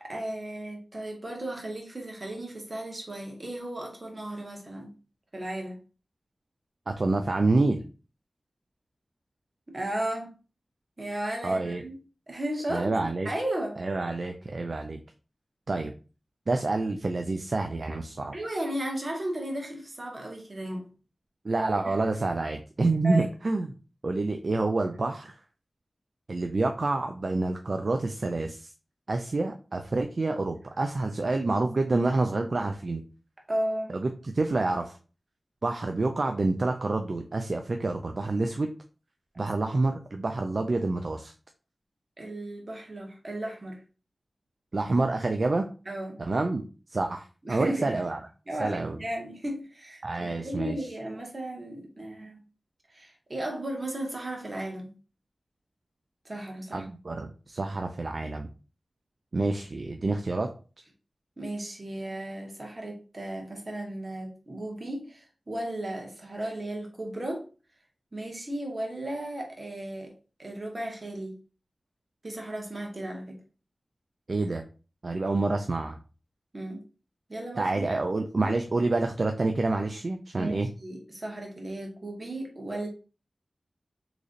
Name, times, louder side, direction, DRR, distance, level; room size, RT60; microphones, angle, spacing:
voice 1, 0.0-4.9 5.3-5.8 9.7-10.3 11.0-11.9 12.3-12.9 13.2-13.8 18.3-20.9 21.9-22.0 23.0-23.3 33.5-33.9 39.3-39.5 42.2-43.8 45.8-46.2 47.4-48.0 48.5-52.4 52.9-54.9 56.2-56.9 61.4-67.4 68.1-70.1 70.4-71.4 72.2-73.4 75.3-75.4 76.5-76.8 77.3-77.9 78.4-78.6 80.3-82.9, right 1 dB, 40° right, 1 dB, 1.3 m, -35 dB
voice 2, 6.9-7.9 11.4-11.8 12.7-13.3 13.8-15.0 15.7-15.9 16.5-18.3 21.4-23.7 24.0-25.4 26.3-28.7 29.1-33.0 33.9-35.0 35.6-38.7 39.4-41.3 44.7-45.6 46.2-46.6 46.9-48.2 48.6-49.0 50.0-50.8 56.7-58.5 59.3-60.5 74.3-74.6 75.0-76.0 77.6-80.7, right 2 dB, 60° right, 5 dB, 0.4 m, -28 dB
3.8 x 3.1 x 2.6 m, 0.34 s
wide cardioid pair, 55°, 0 cm